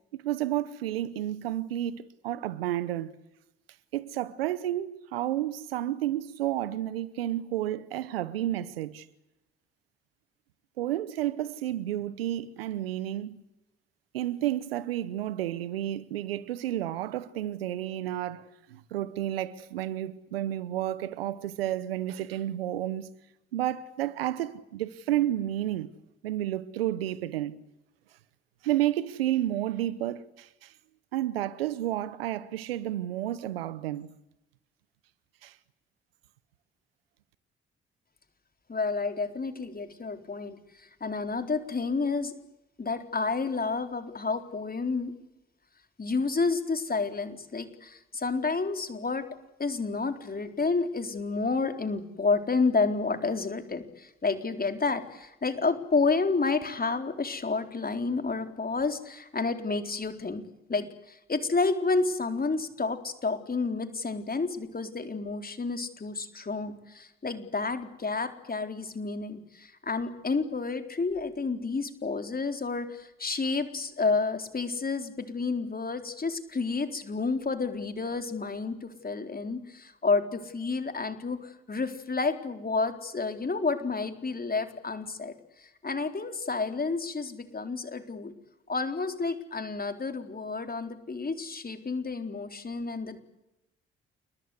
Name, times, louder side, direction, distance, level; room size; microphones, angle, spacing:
voice 1, 0.2-3.1 3.9-9.1 10.8-13.4 14.1-23.1 23.5-25.9 26.2-27.6 28.6-30.7 31.1-34.1 35.4-35.6, right 13 dB, 90° right, 0.9 m, -31 dB
voice 2, 38.7-42.3 42.8-45.1 46.0-49.2 49.6-60.4 60.7-88.3 88.7-93.2, left 4 dB, 30° left, 4.2 m, -30 dB
30.0 x 21.5 x 8.1 m
hypercardioid pair, 45°, 29 cm